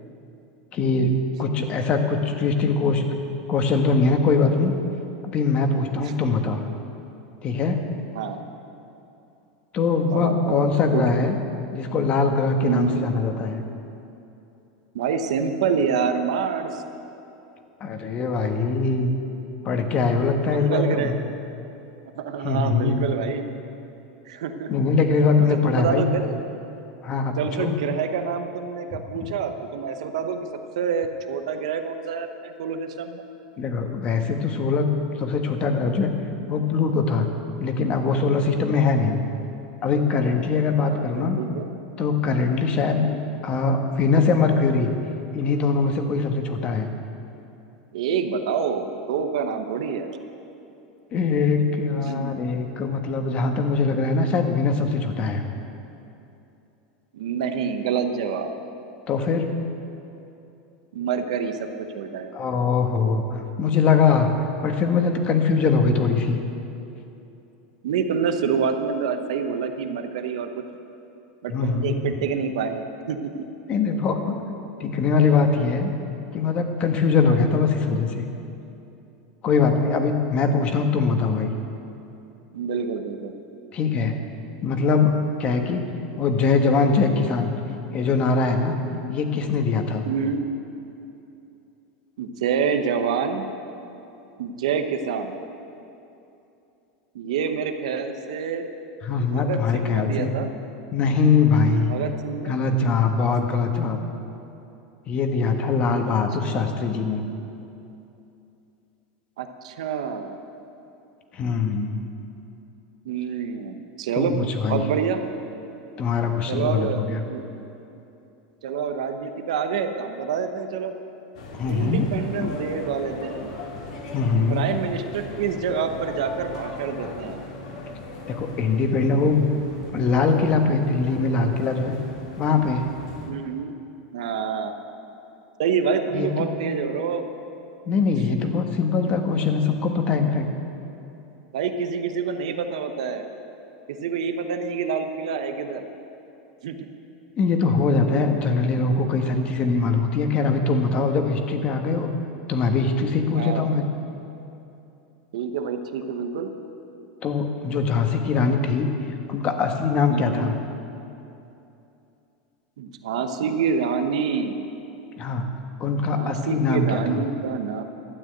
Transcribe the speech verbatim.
कि कुछ ऐसा कुछ ट्विस्टिंग क्वेश्चन तो नहीं है ना? कोई बात नहीं, अभी मैं पूछता हूँ, तुम बताओ, ठीक है? तो वह कौन सा ग्रह है जिसको लाल ग्रह के नाम से जाना जाता है? भाई सिंपल यार, मार्स। अरे भाई, पढ़ के आए हो लगता है इस बार तुम। हाँ बिल्कुल भाई। नहीं लेकिन इस बार तुमने पढ़ा है भाई। हाँ हाँ, जब तक ग्रह का नाम तुमने कब पूछा तो तुम ऐसे बता दो कि सबसे छोटा ग्रह कौन सा है अपने सोलर सिस्टम में। देखो, वैसे तो सोलर सबसे छोटा ग्रह जो है वो प्लूटो था, लेकिन अब वो सोलर सिस्टम में है नहीं। अभी करेंटली अगर बात करो ना, तो करेंटली शायद वीनस या मर्क्यूरी, इन्हीं दोनों में से कोई सबसे छोटा है। एक बताओ, दो का नाम थोड़ी है। एक यार, एक मतलब जहां तक मुझे लग रहा है ना, शायद वीनस सबसे छोटा है। नहीं, गलत जवाब। तो फिर मरकरी सबसे छोटा है। ओहो, मुझे लगा, बट फिर मुझे तो कंफ्यूजन हो गई थोड़ी सी। नहीं, तुमने शुरुआत में तो सही बोला कि मरकरी और कुछ, बट एक पे टिक नहीं पाए। नहीं नहीं, वो टिकने वाली बात ये है कि मतलब कंफ्यूजन हो गया था बस, इस वजह से। कोई बात नहीं, अभी मैं पूछता हूँ, तुम बताओ भाई। बिल्कुल बिल्कुल। ठीक है, मतलब क्या है कि वो जय जवान जय किसान, ये जो नारा है ना, ये किसने दिया था? जय जवान जय किसान, ये मेरे ख्याल से हाँ हाँ, तुम्हारे ख्याल से? नहीं भाई, गलत जवाब, बहुत गलत जवाब। ये दिया था लाल बहादुर शास्त्री जी ने। अच्छा। हम्म चलो, बहुत बढ़िया। तुम्हारा क्वेश्चन गलत हो गया। चलो राजनीति पे आ गए तो हम बता देते हैं। चलो, इंडिपेंडेंस डे वाले दिन प्राइम मिनिस्टर किस जगह पर जाकर भाषण देते हैं? देखो, इंडिपेंडेंस वो लाल किला पे, दिल्ली में लाल किला जो है वहां पे। हाँ सही है भाई, तुम तो बहुत तेज हो रहे हो। नहीं नहीं, ये तो बहुत सिंपल था क्वेश्चन है, सबको पता है इनफैक्ट। भाई किसी किसी को नहीं पता होता है, किसी को ये पता नहीं कि लाल किला है किधर। ये तो हो जाता है जनरली, लोगों को कई सारी चीजें नहीं मालूम होती है। खैर अभी तुम बताओ, जब हिस्ट्री पे आ गए हो तो मैं भी हिस्ट्री से ही पूछ लेता हूँ मैं। ठीक है भाई, ठीक है, बिल्कुल। तो जो झांसी की रानी थी, उनका असली नाम क्या था? झांसी की रानी, हाँ, उनका असली नाम क्या था?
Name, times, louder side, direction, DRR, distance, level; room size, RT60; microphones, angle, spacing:
voice 1, 0.7-3.0 3.5-4.7 5.2-6.6 7.4-7.8 9.7-11.4 11.7-13.6 17.8-19.1 19.6-21.2 22.4-23.0 24.7-26.1 27.0-27.8 29.2-29.3 33.6-34.9 35.2-36.1 36.5-37.3 37.6-39.2 39.8-41.4 42.0-43.1 43.4-44.9 45.3-46.9 51.1-55.4 59.1-59.5 62.3-63.2 63.6-64.3 64.6-66.4 71.5-72.0 73.7-74.4 74.8-75.9 76.3-78.2 79.4-81.5 83.7-84.2 84.6-85.9 86.2-87.5 87.9-88.8 89.1-90.1 99.0-100.3 100.9-101.9 102.4-104.0 105.1-107.2 111.3-112.0 114.1-114.8 116.0-117.2 121.5-122.1 122.4-122.5 124.1-124.6 128.3-129.5 129.9-131.9 132.4-132.8 136.1-136.5 137.9-140.5 147.4-152.1 152.5-153.9 157.2-158.9 159.3-160.5 165.2-165.4 165.8-167.2, left 4 dB, 35° left, 5 dB, 1.4 m, -22 dB
voice 2, 10.1-10.6 10.9-11.0 12.6-13.0 14.9-16.8 20.5-21.3 22.2-23.5 24.3-24.7 25.4-26.4 27.4-30.5 30.8-33.2 40.8-41.7 42.9-43.2 47.9-50.2 52.0-52.3 57.1-58.5 60.9-61.7 62.0-62.3 67.8-70.5 71.4-73.2 77.2-77.4 79.6-79.7 82.5-83.3 90.1-90.4 92.2-93.5 94.4-95.4 97.1-98.7 99.3-100.5 101.9-102.6 106.4-106.6 109.4-110.4 113.0-114.4 114.7-115.2 116.5-117.4 118.6-120.9 121.7-123.5 124.5-127.5 133.3-133.7 134.1-134.7 135.6-137.3 138.3-138.6 141.5-143.3 143.9-145.9 146.6-146.9 153.3-153.6 155.3-156.5 160.1-160.6 162.8-164.6 166.1-167.8, right 6 dB, 85° right, 7 dB, 1.0 m, -27 dB
sound 1, 121.3-133.3, left 2 dB, 85° left, 2.2 m, -39 dB
12.5 x 9.1 x 7.9 m, 2.8 s
supercardioid pair, 135°, 3 cm